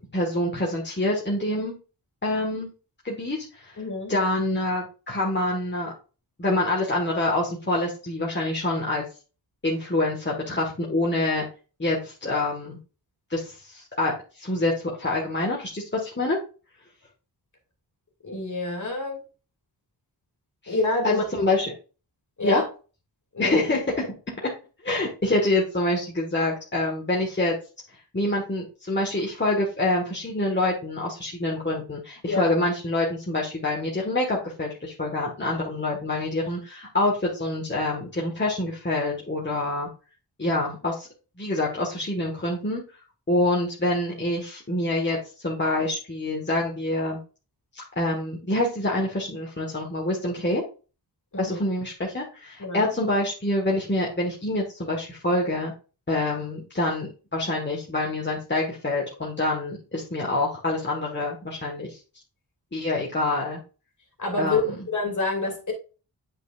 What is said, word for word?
Person präsentiert in dem, ähm, Gebiet, Mhm. dann, äh, kann man, äh, wenn man alles andere außen vor lässt, die wahrscheinlich schon als Influencer betrachten, ohne jetzt, ähm, das, äh, zu sehr zu verallgemeinern. Verstehst du, was ich meine? Ja. Ja, du Also, meinst zum Beispiel ja? ja? Ne. Ich hätte jetzt zum Beispiel gesagt, ähm, wenn ich jetzt jemanden zum Beispiel ich folge, äh, verschiedenen Leuten aus verschiedenen Gründen. Ich Ja. folge manchen Leuten zum Beispiel, weil mir deren Make-up gefällt, oder ich folge an anderen Leuten, weil mir deren Outfits und, ähm, deren Fashion gefällt oder ja, aus wie gesagt, aus verschiedenen Gründen. Und wenn ich mir jetzt zum Beispiel, sagen wir, ähm, wie heißt dieser eine Fashion-Influencer noch mal? Wisdom K? Weißt du, Mhm. von wem ich spreche? Er Nein. zum Beispiel, wenn ich mir wenn ich ihm jetzt zum Beispiel folge, ähm, dann wahrscheinlich, weil mir sein Style gefällt und dann ist mir auch alles andere wahrscheinlich eher egal. Aber würdest Ähm du dann sagen, dass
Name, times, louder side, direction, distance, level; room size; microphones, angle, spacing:
voice 1, 0.0-1.8 2.2-2.7 3.0-3.8 4.1-5.9 6.4-9.0 9.6-11.5 11.8-12.8 13.3-16.4 20.6-20.8 21.0-21.7 22.4-22.6 23.4-24.5 24.8-27.6 28.1-39.9 40.4-41.1 41.4-42.8 43.3-45.2 45.4-47.2 47.8-50.6 51.4-55.7 56.1-62.0 62.7-63.6 64.4-64.8, left 2 dB, 25° left, 1.6 m, -26 dB
voice 2, 3.8-4.1 18.2-19.2 20.7-21.2 22.4-22.7 23.3-23.6 32.3-32.6 51.3-51.6 52.6-52.9 64.2-65.7, left 3 dB, 45° left, 2.5 m, -27 dB
9.0 x 5.1 x 2.5 m
wide cardioid pair, 90°, 43 cm